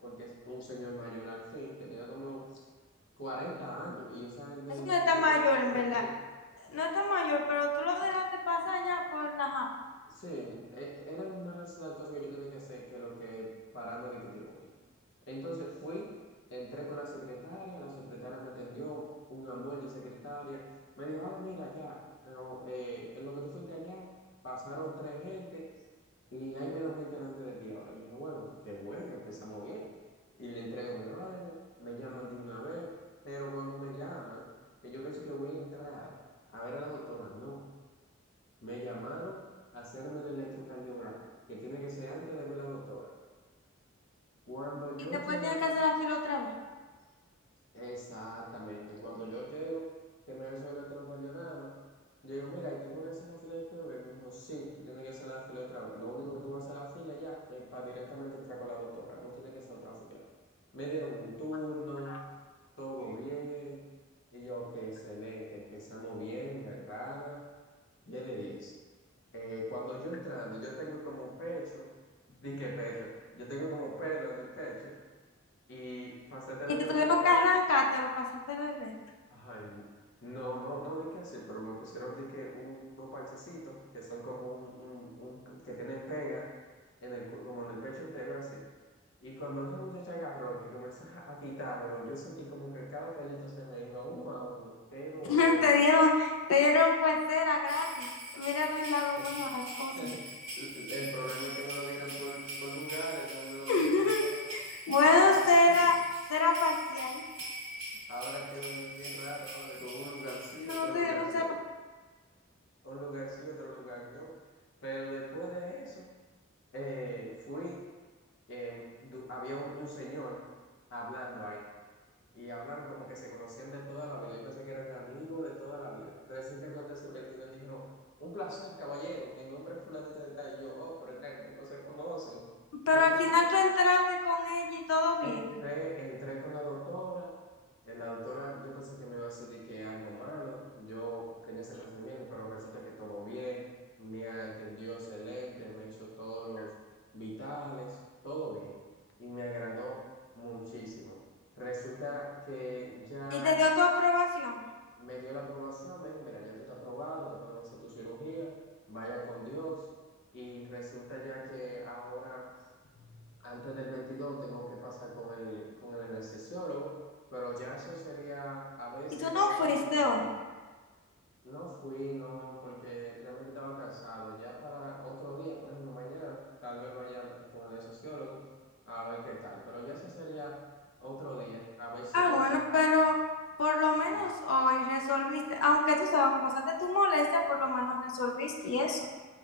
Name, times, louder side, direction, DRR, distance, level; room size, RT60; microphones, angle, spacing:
voice 1, 0.0-2.4 3.2-5.4 5.7-6.2 10.1-14.7 15.3-16.1 16.5-20.6 21.0-24.1 24.4-25.7 26.3-29.9 30.4-32.9 33.2-34.5 34.8-36.2 36.5-37.6 38.6-39.4 39.7-43.1 44.5-45.7 47.7-49.8 50.3-51.8 52.2-60.2 60.7-62.3 62.8-63.8 64.3-67.4 68.1-68.7 69.3-71.9 72.4-75.0 75.7-77.4 79.3-79.8 80.2-86.4 87.0-88.6 89.2-95.7 99.2-99.3 99.9-104.4 105.0-105.3 105.8-105.9 108.1-111.5 112.8-114.3 114.8-116.1 116.7-117.8 118.5-120.4 120.9-121.6 122.3-127.8 128.2-132.5 132.9-133.4 135.2-137.3 137.8-143.6 144.0-146.7 147.1-148.0 148.2-148.8 149.2-150.0 150.3-151.2 151.6-153.5 155.0-158.5 158.9-159.9 160.3-162.5 163.4-167.0 167.3-170.3 171.4-178.5 178.9-180.6 181.0-182.6 184.0-184.2, right 1 dB, 60° left, -3 dB, 0.8 m, -41 dB
voice 2, 4.7-6.0 6.7-9.7 45.3-46.5 62.1-62.2 76.9-78.9 95.3-98.1 98.3-100.1 103.7-104.3 104.5-106.0 106.3-107.2 110.6-111.4 132.9-135.4 153.3-154.6 169.2-170.3 182.1-183.2 183.6-189.0, left 3 dB, 90° left, 2 dB, 0.4 m, -27 dB
sound 1, 97.7-110.8, right 1 dB, 65° right, 0.9 m, -43 dB
3.6 x 3.1 x 2.4 m, 1.4 s
head